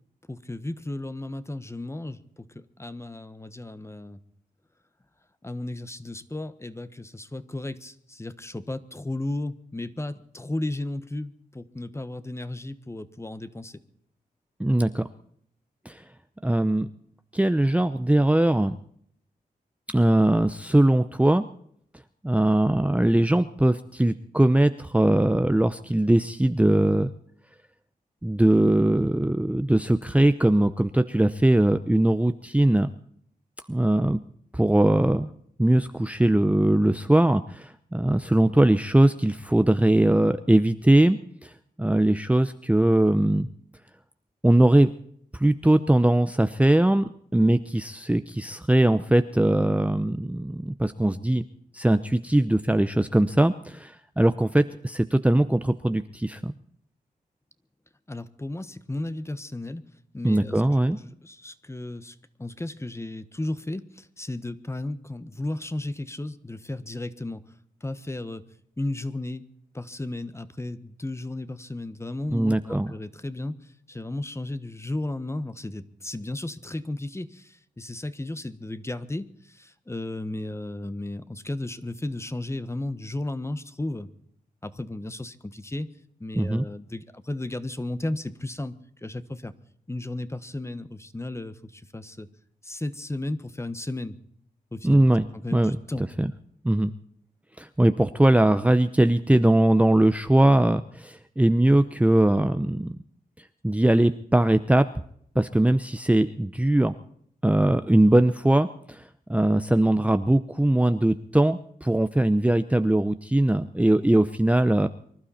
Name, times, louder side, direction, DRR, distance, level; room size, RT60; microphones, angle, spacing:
voice 1, 0.3-4.2 5.4-13.8 58.1-59.8 60.1-60.6 60.9-67.4 67.8-68.4 68.8-69.4 69.7-84.1 84.6-85.9 86.2-88.7 89.0-89.5 89.9-92.3 92.6-94.2 94.7-95.0 95.3-96.0, left 2 dB, 15° left, 13 dB, 1.3 m, -34 dB
voice 2, 14.6-15.0 15.9-16.0 16.4-16.9 17.3-18.7 19.9-21.4 22.2-27.1 28.2-32.9 33.7-34.2 34.5-35.3 35.6-41.5 41.8-43.5 44.4-44.9 45.3-51.4 51.7-56.5 60.2-61.0 72.3-72.9 86.4-86.7 94.8-95.3 95.5-95.8 96.2-96.3 96.6-96.9 97.6-102.9 103.6-104.9 105.4-106.9 107.4-114.9, right 1 dB, 10° right, 10 dB, 0.7 m, -21 dB
24.5 x 12.0 x 4.3 m, 0.64 s
cardioid pair, 65°, 15 cm